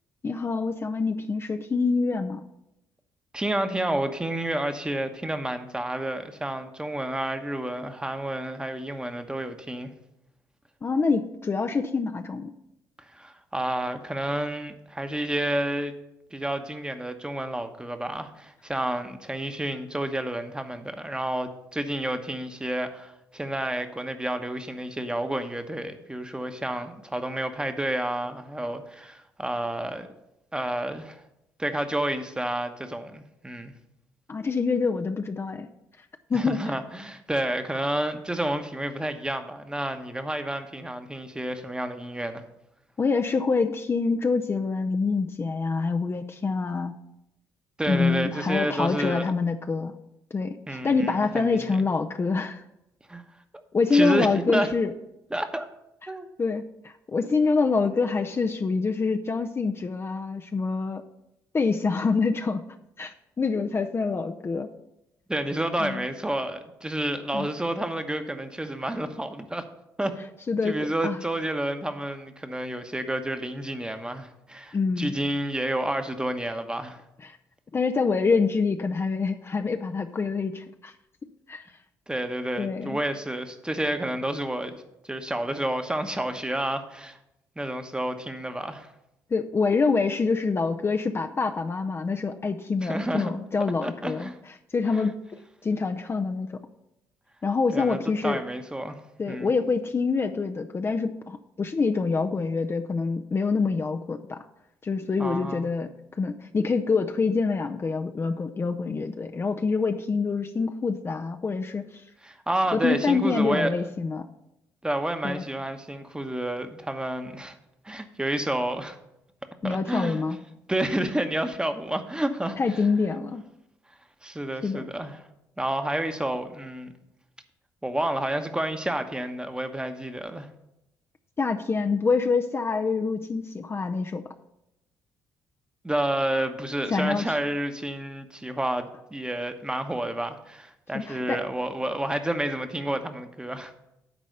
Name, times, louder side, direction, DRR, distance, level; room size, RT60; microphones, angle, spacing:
voice 1, 0.2-2.4 10.8-12.5 34.3-35.7 36.3-36.6 43.0-46.9 47.9-49.9 50.3-52.6 53.7-54.9 56.4-61.0 61.5-62.6 63.0-64.7 65.8-66.0 67.3-67.5 70.5-71.2 74.7-75.1 77.2-77.4 77.7-80.9 81.5-81.6 82.6-83.0 89.3-94.3 94.7-95.2 95.6-96.5 97.4-98.4 99.2-104.4 104.8-105.9 106.2-112.0 112.7-114.3 115.2-115.4 119.6-120.4 122.6-123.4 124.6-124.8 131.4-134.2 136.9-137.2 140.9-141.4, left 4 dB, 30° left, 6 dB, 0.6 m, -26 dB
voice 2, 3.3-9.9 13.0-15.9 16.3-30.1 30.5-31.2 31.6-33.7 36.3-42.4 47.8-49.2 50.7-51.8 53.1-53.2 53.9-54.7 55.3-55.7 56.1-56.3 65.3-69.7 70.0-70.1 70.6-77.0 82.1-87.2 87.6-88.9 92.8-93.3 93.8-94.4 94.9-95.0 97.7-99.0 99.3-99.5 105.2-105.7 112.2-113.7 114.8-117.6 117.8-119.0 119.6-120.2 120.7-122.8 124.2-125.2 125.6-126.9 127.8-130.5 135.8-143.7, right 1 dB, 10° right, 7 dB, 1.0 m, -30 dB
10.0 x 4.1 x 6.6 m, 0.86 s
hypercardioid pair, 55°, 8 cm